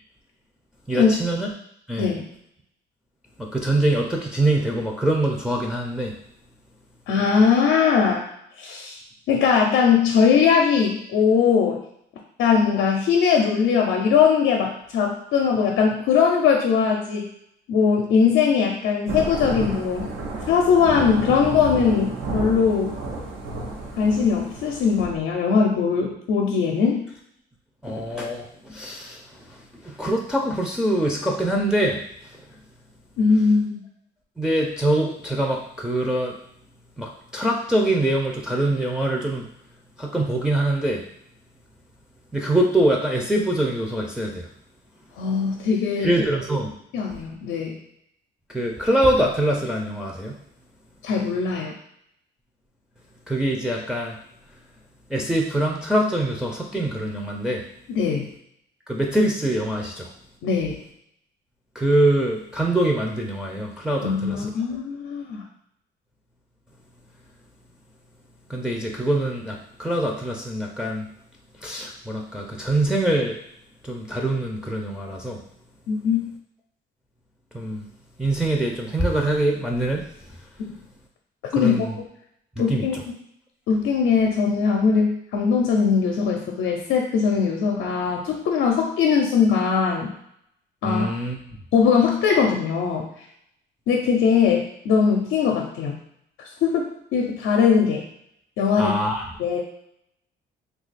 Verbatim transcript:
이라 음. 치면은 네. 네. 막 그 전쟁이 어떻게 진행이 되고 막 그런 것도 좋아하긴 하는데 아, 그러니까 약간 전략이 있고 약간 뭔가 힘의 논리와 막 이런 게 막 작동하고 약간 그런 걸 좋아하지 뭐 인생이 약간 세부적인 뭐 사소한 그런 거는 별로 관심이 없으신 거네요. 영화를 볼, 보기에는. 어 그렇다고 볼 수 있을 것 같긴 한데 음. 근데 저 제가 막 그런 막 철학적인 내용을 좀 다루는 영화를 좀 가끔 보긴 하는데 근데 그것도 약간 에스에프적인 요소가 있어야 돼요. 아, 되게 예를 들어서 특이하네요. 네. 그 클라우드 아틀라스라는 영화 아세요? 잘 몰라요. 그게 이제 약간 에스에프랑 철학적인 요소가 섞인 그런 영화인데 네. 그 매트릭스 영화 아시죠? 네. 그 감독이 만든 영화예요. 클라우드 아틀라스. 아. 근데 이제 그거는 약, 클라우드 아틀라스는 약간 뭐랄까 그 전생을 좀 다루는 그런 영화라서 음. 좀 인생에 대해 좀 생각을 하게 만드는 그런 뭐, 느낌이 있죠. 웃긴 게 저는 아무리 감동적인 요소가 있어도 에스에프적인 요소가 조금만 섞이는 순간 아 음. 거부감 확 들거든요. 근데 그게 너무 웃긴 것 같아요. 이렇게 다른 게 영화를 아. 볼 때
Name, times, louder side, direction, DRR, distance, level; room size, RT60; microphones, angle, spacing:
voice 1, 0.9-1.5 1.9-2.1 3.4-6.1 27.8-32.0 34.4-36.3 37.0-39.5 40.0-41.0 42.3-44.5 46.0-46.7 48.5-50.4 53.3-54.2 55.1-57.6 58.9-60.1 61.7-64.4 68.5-71.1 71.6-73.4 73.8-75.4 77.5-77.9 78.2-80.1 81.5-82.0 82.6-83.0 90.8-91.4 98.8-99.3, right 1 dB, 5° right, 0 dB, 0.5 m, -24 dB
voice 2, 7.1-8.2 8.6-9.0 9.3-11.8 12.4-17.3 17.7-20.1 20.5-23.0 24.0-27.0 33.2-33.8 45.2-46.1 46.9-47.8 51.0-51.7 57.9-58.3 60.4-60.8 64.0-65.4 75.9-76.2 80.6-80.7 81.5-81.9 82.6-83.0 83.7-90.1 90.8-91.1 91.7-93.0 93.9-95.9 96.6-96.8 97.1-98.1 98.6-99.0 99.4-99.6, left 6 dB, 85° left, 1 dB, 0.5 m, -20 dB
Thunder / Rain, 19.1-25.1, right 3 dB, 80° right, 0.7 m, -31 dB
2.8 x 2.4 x 4.0 m, 0.72 s
cardioid pair, 90°, 20 cm